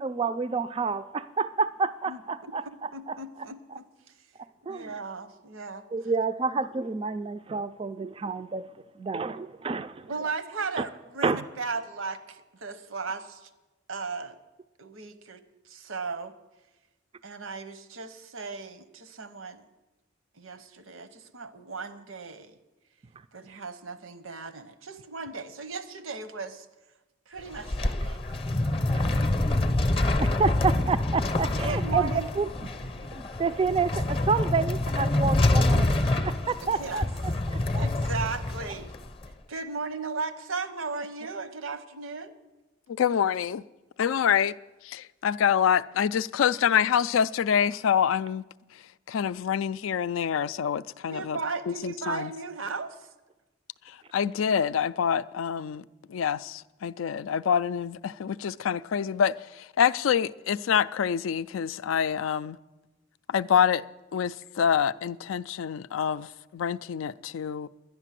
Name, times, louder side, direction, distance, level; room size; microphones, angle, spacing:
voice 1, 0.0-3.2 4.7-4.9 5.9-8.7 9.0-10.1 10.8-10.9 11.2-11.5 28.9-29.0 30.2-37.0 37.5-37.9, right 4 dB, 25° right, 0.3 m, -29 dB
voice 2, 2.1-3.9 4.7-5.8 10.1-13.5 13.9-14.4 14.8-16.3 17.2-19.6 20.4-22.6 23.3-26.7 27.3-28.2 28.9-29.2 31.7-32.3 36.6-37.1 37.8-38.9 39.5-42.3 51.1-53.1, right 4 dB, 85° right, 0.9 m, -36 dB
sound 1, 27.4-39.3, left 1 dB, 30° left, 0.7 m, -26 dB
voice 3, 42.9-43.6 44.0-44.5 44.8-48.4 49.1-51.4 51.7-52.3 53.9-55.8 56.1-62.6 63.3-63.8 64.1-67.7, left 8 dB, 75° left, 0.4 m, -26 dB
11.0 x 10.5 x 7.5 m
head